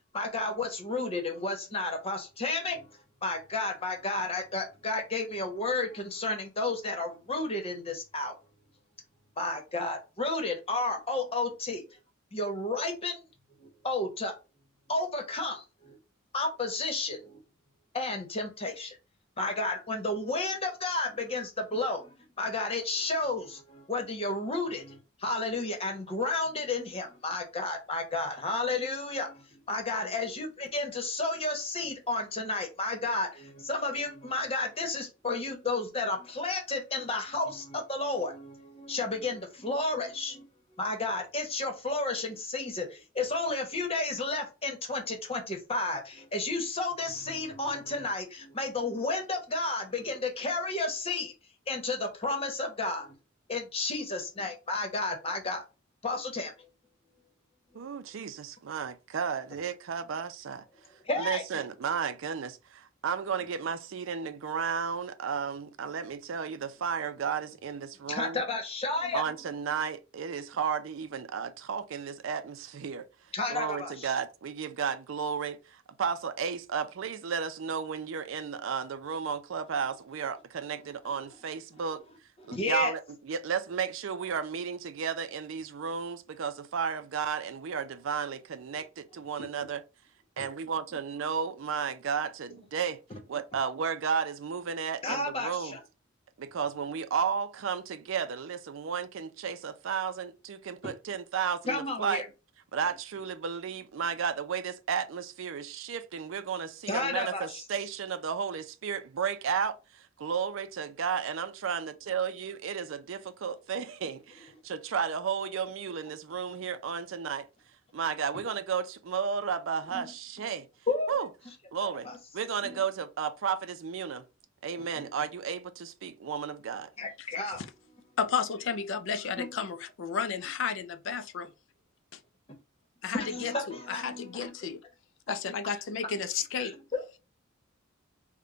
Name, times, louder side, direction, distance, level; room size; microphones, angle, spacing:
voice 1, 0.1-2.9 3.2-8.4 9.4-12.0 12.3-13.2 13.6-14.3 14.9-16.0 16.3-17.4 17.9-19.0 19.4-40.4 40.7-51.3 51.7-53.1 53.5-55.6 56.0-56.5 57.8-57.9 61.0-61.4 68.1-69.4 73.3-74.1 82.4-82.9 95.0-95.8 101.6-102.3 106.9-107.6 119.9-120.1 120.9-121.2 121.8-122.2 122.6-122.8 124.8-125.0 127.0-127.6 129.4-129.5 133.2-134.5 136.6-137.0, left 2 dB, 30° left, 1.0 m, -32 dB
voice 2, 57.7-60.6 61.2-68.4 69.1-73.1 73.5-82.0 82.5-89.8 90.4-93.0 93.3-95.8 96.4-102.2 102.7-117.5 117.9-120.7 121.1-121.3 121.7-122.1 122.3-124.2 124.6-126.9, right 6 dB, 70° right, 0.4 m, -33 dB
voice 3, 128.2-131.5 133.0-134.8 135.3-136.8, left 6 dB, 70° left, 0.4 m, -32 dB
3.5 x 2.2 x 3.8 m
head